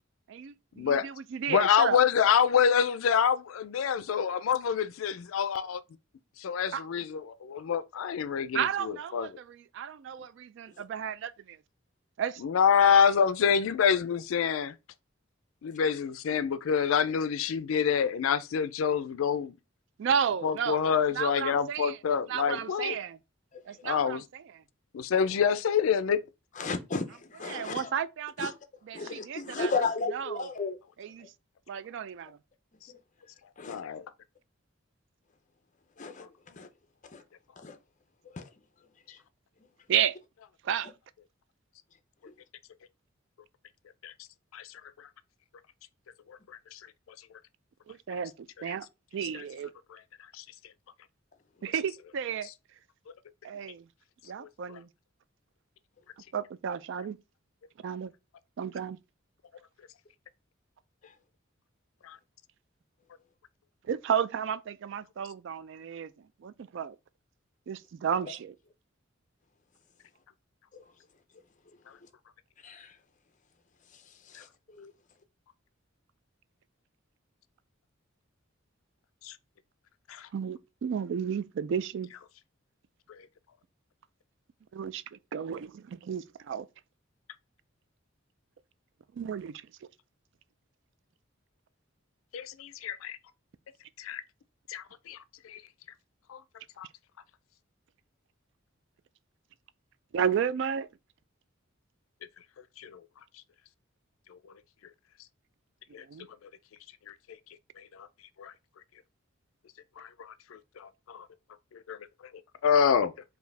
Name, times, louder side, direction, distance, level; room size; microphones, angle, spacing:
voice 1, 0.3-2.0 6.7-6.9 8.5-11.6 12.2-12.4 12.8-12.9 20.0-22.0 22.3-23.2 23.7-24.6 27.5-28.5 28.9-29.7 30.1-30.5 31.0-31.3 31.7-32.4 39.9-40.2 40.6-40.9 47.9-48.9 49.1-49.7 51.6-52.5 53.4-53.9 54.2-54.9 56.3-57.2 57.8-58.1 58.6-59.0 63.8-67.0 67.7-68.5 80.3-82.1 84.7-86.7 89.1-89.7 100.1-100.9 106.1-106.3, right 8 dB, 65° right, 0.3 m, -33 dB
voice 2, 1.5-5.8 6.4-9.3 12.4-14.7 15.6-19.5 20.4-23.0 23.8-24.2 24.9-26.2 33.7-34.0 44.0-44.1 44.5-45.1 46.3-46.8 48.7-48.8 50.3-50.4 62.0-62.2 71.9-72.0 79.2-79.4 80.1-80.3 83.1-83.2 92.3-93.2 94.0-94.2 94.7-95.2 95.4-95.6 96.3-96.4 96.8-96.9 102.8-103.0 105.9-106.0 107.1-107.2 107.8-108.1 108.4-108.5 110.0-111.3 111.9-112.0 112.6-113.1, left 7 dB, 80° left, 0.4 m, -27 dB
voice 3, 26.6-27.9 28.4-28.5 28.9-30.8 33.6-33.8 36.0-36.3 36.6-36.7 37.1-37.2 37.6-37.8 38.3-38.5 39.1-39.2 70.7-70.8 72.6-72.9 74.3-74.5 74.8-74.9, left 4 dB, 40° left, 0.6 m, -34 dB
4.6 x 2.7 x 3.3 m
head